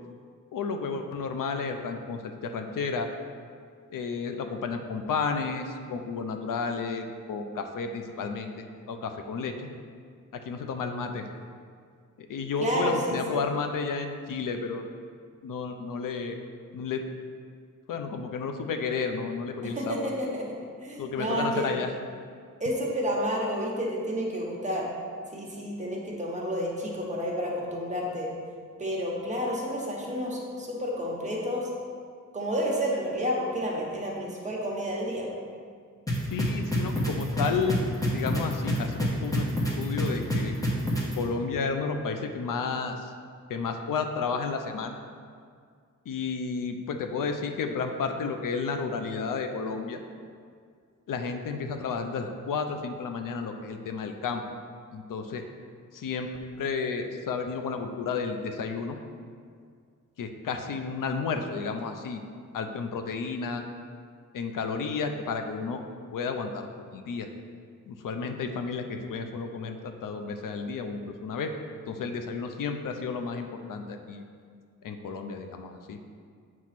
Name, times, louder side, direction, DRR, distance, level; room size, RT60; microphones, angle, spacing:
voice 1, 0.5-3.1 3.9-9.7 10.3-11.2 12.2-14.9 15.4-16.4 16.7-17.0 17.9-20.1 21.0-21.9 36.3-37.8 38.1-39.5 39.8-40.5 41.1-43.1 43.5-45.0 46.1-50.0 51.1-54.4 54.9-55.4 55.9-56.3 56.6-59.0 60.2-62.2 62.5-63.6 64.3-65.8 66.1-67.3 67.9-71.5 71.9-74.2 74.8-76.0, left 5 dB, 80° left, 6 dB, 0.6 m, -32 dB
voice 2, 12.6-13.4 19.6-20.5 20.8-21.7 22.6-24.9 25.3-28.3 28.8-31.7 32.3-35.3, equal, 20° right, -3 dB, 1.2 m, -30 dB
sound 1, 36.1-41.1, equal, 10° left, 1.2 m, -26 dB
7.6 x 3.1 x 5.8 m, 2.1 s
wide cardioid pair, 135°, 33 cm